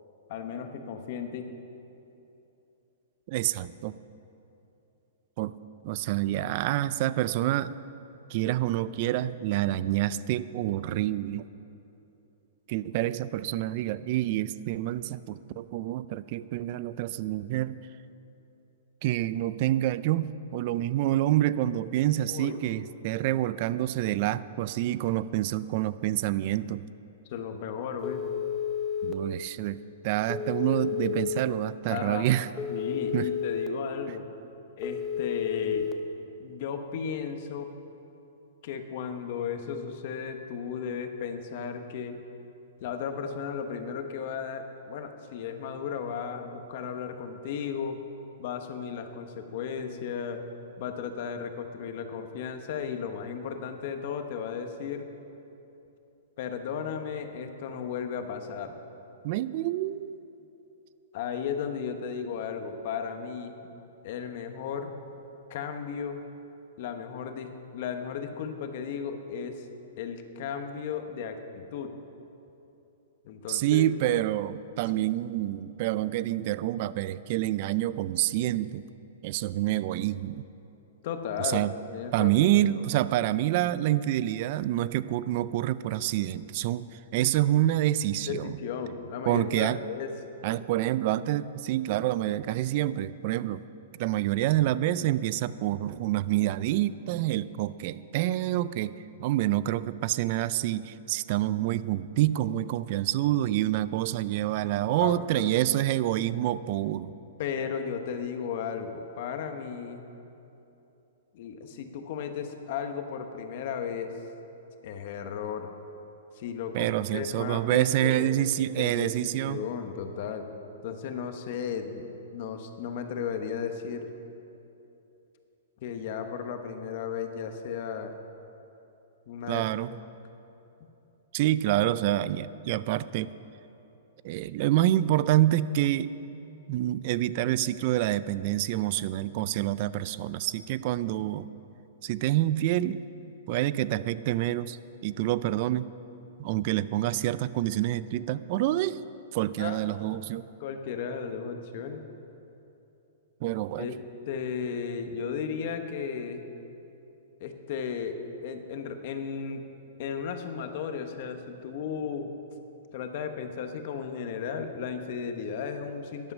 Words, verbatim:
al menos que confíe en ti. Exacto. O, o sea, ya esa persona, quieras o no quieras, la dañaste horrible. Que tal esa persona diga, y este man se acostó con otra, que tenga la otra su mujer, que no tenga yo. O lo mismo el hombre cuando piensa así, Uy, que esté revolcándose del asco así con los, penso- con los pensamientos. eso es lo peor, ¿viste? No, eso está hasta uno de pensarlo, da hasta rabia. Ah, sí, y te digo algo. Este, yo pienso que cuando eso sucede, tú debes pensar que la otra persona lo primero que va a, bueno, si es madura, va a buscar hablar contigo, va a asumir las consecuencias, va a tratar de reconstruir la confianza y lo más importante de todo, te va a decir, perdóname, esto no vuelve a pasar. Ahí es donde yo te digo algo, para mí el mejor cambio, la mejor, dis- la mejor disculpa que digo es el cambio de actitud. Sí, Entonces, pero también, perdón que te interrumpa, pero es que el engaño consciente, eso es un egoísmo. O total, sea, tienes para razón. mí, o sea, para mí la, la infidelidad no es que ocur- no ocurre por accidente, son, eso es una decisión. Decisión, la mayoría de Porque, las a- veces. a- por ejemplo, antes, sí, claro, la mayoría, casi siempre, por ejemplo, la mayoría de las veces empieza por unas miraditas, el coqueteo, que, hombre, no creo que pase nada si, si estamos muy junticos, muy confianzudos y una cosa lleva a la Ah, otra y bueno. eso es egoísmo puro. Pero yo te digo algo, para mí, l- si tú cometes algo por primera vez, es error. Si lo Pero si cometes eso dos veces es nuevamente, decisi- es es decisión. decisión total. Entonces, no sé, no, s- no me atrevería a decir que ya por la primera vez ya sea una Claro, decisión. sí, claro, o sea, y, y aparte, eh, lo más importante es que mm, evitar el ciclo de la dependencia emocional con hacia la otra persona. Así que cuando, si te es infiel, puede que te afecte menos y tú lo perdones, aunque les pongas ciertas condiciones estrictas, o no de cualquiera de Ah, las dos opciones. cualquiera de las dos opciones. Pero bueno, Este, yo diría que este, en, en, en, en una sumatoria, o sea, si tú tratas de pensar así como en general, la infidelidad es un síntoma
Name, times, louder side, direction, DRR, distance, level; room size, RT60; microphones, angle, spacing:
voice 1, 0.3-1.5 22.3-22.6 27.3-28.3 31.9-32.3 32.7-34.3 34.8-35.9 36.4-37.7 38.6-42.2 42.8-48.0 48.4-50.4 50.8-55.1 56.4-58.7 61.1-63.6 64.0-64.9 65.5-66.2 66.8-69.7 70.0-71.9 73.2-73.8 75.0-75.1 81.0-81.7 81.9-82.5 88.3-90.1 104.9-105.5 107.4-110.0 111.3-114.1 114.8-115.7 116.3-118.5 118.8-120.5 120.8-124.1 125.8-128.1 129.3-129.6 130.0-130.2 149.6-150.2 150.6-152.0 153.8-154.0 154.3-156.5 157.4-159.6 160.0-162.3 162.9-166.3, left 7 dB, 50° left, 6 dB, 1.2 m, -35 dB
voice 2, 3.3-4.0 5.4-5.5 5.8-7.7 8.3-11.5 12.7-17.8 19.0-26.9 29.0-32.5 33.1-33.3 59.2-60.2 73.5-78.9 79.2-80.4 81.4-81.7 82.1-88.5 89.3-89.8 90.4-93.6 94.0-98.9 99.2-107.1 116.7-119.7 129.5-129.9 131.3-133.3 134.2-136.1 136.7-141.5 142.0-143.0 143.5-145.9 146.4-149.0 149.3-150.5 153.4-153.9, right 14 dB, 45° right, 16 dB, 0.4 m, -27 dB
Telephone, 28.0-29.1 30.3-31.4 32.6-33.7 34.8-35.9, left 8 dB, 20° left, 0.8 m, -31 dB
12.5 x 11.0 x 6.2 m, 2.9 s
hypercardioid pair, 150°, 0 cm